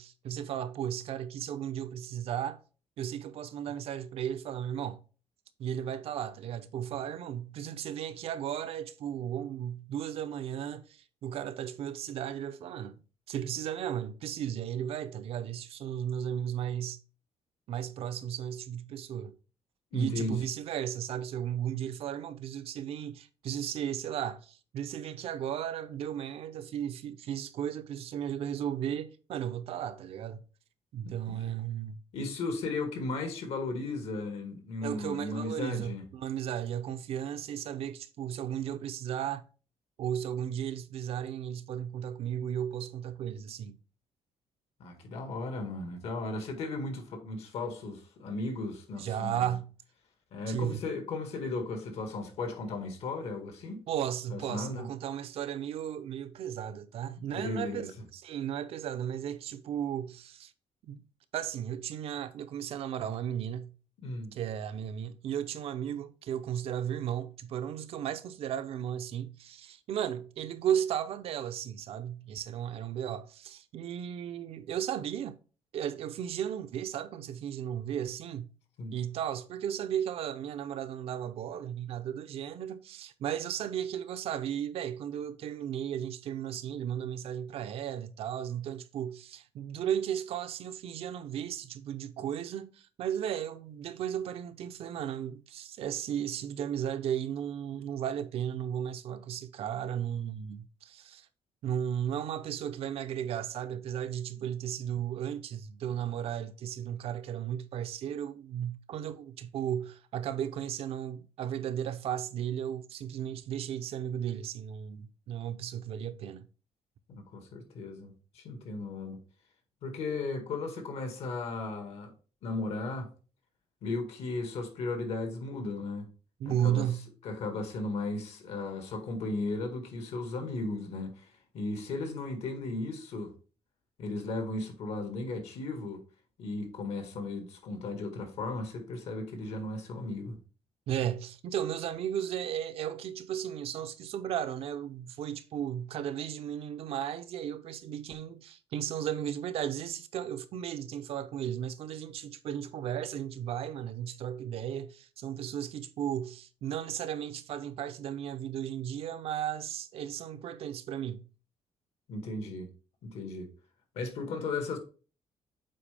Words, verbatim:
Você fala, pô, esse cara aqui, se algum dia eu precisar, eu sei que eu posso mandar mensagem pra ele e falar, meu irmão, e ele vai estar lá, tá ligado? Tipo, falar, irmão, preciso que você venha aqui agora, é tipo, duas da manhã, e o cara tá, tipo, em outra cidade, ele vai falar, mano, você precisa mesmo? Ele precisa, e aí ele vai, tá ligado? Esses são os meus amigos mais, mais próximos, são esse tipo de pessoa. E, tipo, Entendi. vice-versa, sabe? Se algum dia ele falar, irmão, preciso que você venha, preciso que você, sei lá, preciso que você venha aqui agora, deu merda, fiz, fiz, fiz coisa, preciso que você me ajude a resolver, mano, eu vou estar lá, tá ligado? Então, é, um- Isso seria o que mais te valoriza em é o que eu um- mais uma valorizo, amizade? uma amizade, é a confiança e saber que, tipo, se algum dia eu precisar, ou se algum dia eles precisarem, eles podem contar comigo e eu posso contar com eles, assim. Ah, que da hora, mano. Que da hora. Você teve muito, fa- muitos falsos amigos na sua. Já É, como tive. você, como você lidou com a situação? Você pode contar uma história, algo assim? Posso, posso. Vou Relacionado? contar uma história meio, meio pesada, tá? Não é, não é pesada, Beleza. sim, não é pesada, mas é que, tipo, assim, eu tinha, eu comecei a namorar uma menina, que Hum, é amiga minha, e eu tinha um amigo que eu considerava irmão, tipo, era um dos que eu mais considerava irmão, assim, e, mano, ele gostava dela, assim, sabe? Esse era um, era um B O. E eu sabia, eu eu fingia não ver, sabe quando você finge não ver, assim? sim. E tal, porque eu sabia que ela, minha namorada não dava bola, nem nada do gênero, mas eu sabia que ele gostava. E, velho, quando eu terminei, a gente terminou assim, ele mandou mensagem pra ela e tal. Então, tipo, durante a escola, assim, eu fingia não ver esse tipo de coisa. Mas, velho, eu, depois eu parei um tempo e falei, mano, esse, esse tipo de amizade aí não, não vale a pena, não vou mais falar com esse cara, não, não, não é uma pessoa que vai me agregar, sabe? Apesar de, tipo, ele ter sido, antes de eu namorar, ele ter sido um cara que era muito parceiro, quando eu, tipo, acabei conhecendo a verdadeira face dele, eu simplesmente deixei de ser amigo dele, assim, não, não é uma pessoa que valia a pena. Ah, com certeza. Te entendo, mano. Porque quando você começa a namorar, meio que suas prioridades mudam, né? Acaba, Muda. s- acaba sendo mais a sua companheira do que os seus amigos, né? E se eles não entendem isso, eles levam isso pro lado negativo e começam a meio descontar de outra forma, você percebe que ele já não é seu amigo. É, então, meus amigos é, é, é o que, tipo assim, são os que sobraram, né? Foi, tipo, cada vez diminuindo mais, e aí eu percebi quem, quem são os amigos de verdade. Às vezes fica, eu fico com medo de ter que falar com eles, mas quando a gente, tipo, a gente conversa, a gente vai, mano, a gente troca ideia, são pessoas que, tipo, não necessariamente fazem parte da minha vida hoje em dia, mas eles são importantes pra mim. Entendi, entendi. Mas por conta dessas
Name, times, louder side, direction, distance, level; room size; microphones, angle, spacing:
voice 1, 0.0-2.6 3.0-5.0 5.6-13.0 13.3-17.0 17.7-19.4 19.9-30.4 30.9-32.0 34.8-39.4 40.0-43.8 49.0-49.7 50.5-50.8 53.9-60.5 60.9-61.0 61.3-63.7 64.3-75.4 75.7-78.5 78.9-101.3 101.6-116.5 126.4-127.0 140.9-161.3, right 10 dB, 65° right, 0.7 m, -35 dB
voice 2, 19.9-20.4 31.3-31.5 32.1-36.0 44.8-49.5 50.3-53.8 54.3-54.9 57.3-57.9 64.0-64.3 78.8-79.0 104.4-104.5 117.1-119.2 119.8-122.1 122.4-123.1 123.8-126.1 126.5-126.9 127.2-133.3 134.0-136.0 136.4-140.4 162.1-162.7 163.0-163.5 164.0-164.8, left 3 dB, 70° left, 1.8 m, -36 dB
7.7 x 4.6 x 3.4 m
cardioid pair, 165°, 11 cm